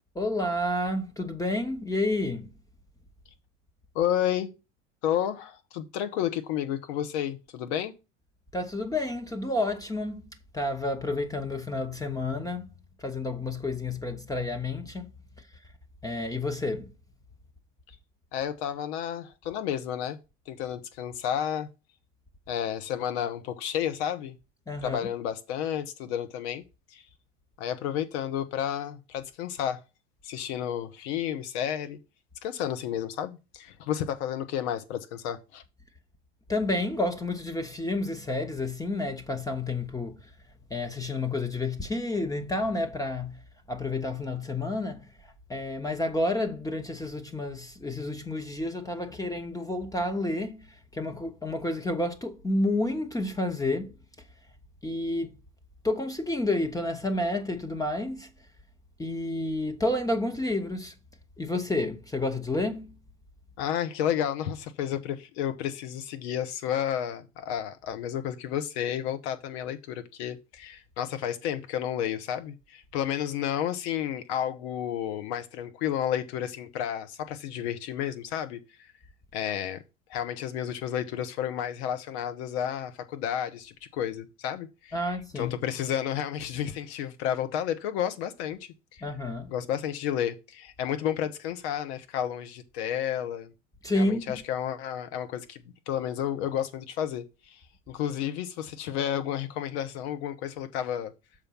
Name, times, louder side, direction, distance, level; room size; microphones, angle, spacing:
voice 1, 0.1-2.5 8.5-10.2 10.5-12.7 13.0-15.1 16.0-16.9 24.7-25.0 36.5-40.3 40.7-43.4 43.7-53.9 54.8-55.4 55.8-58.3 59.0-60.9 61.4-63.0 84.9-85.5 89.0-89.5 93.8-94.4, left 2 dB, 10° left, 0.9 m, -30 dB
voice 2, 3.9-4.5 5.0-7.9 18.3-20.2 20.5-21.7 22.5-24.4 24.8-26.6 26.9-27.0 27.6-29.8 30.2-32.0 32.4-35.6 63.6-78.6 79.3-79.8 80.1-89.1 89.5-93.5 93.9-97.6 97.9-101.1, left 10 dB, 55° left, 1.3 m, -31 dB
6.8 x 4.6 x 5.6 m
figure-of-eight pair, 75°, 38 cm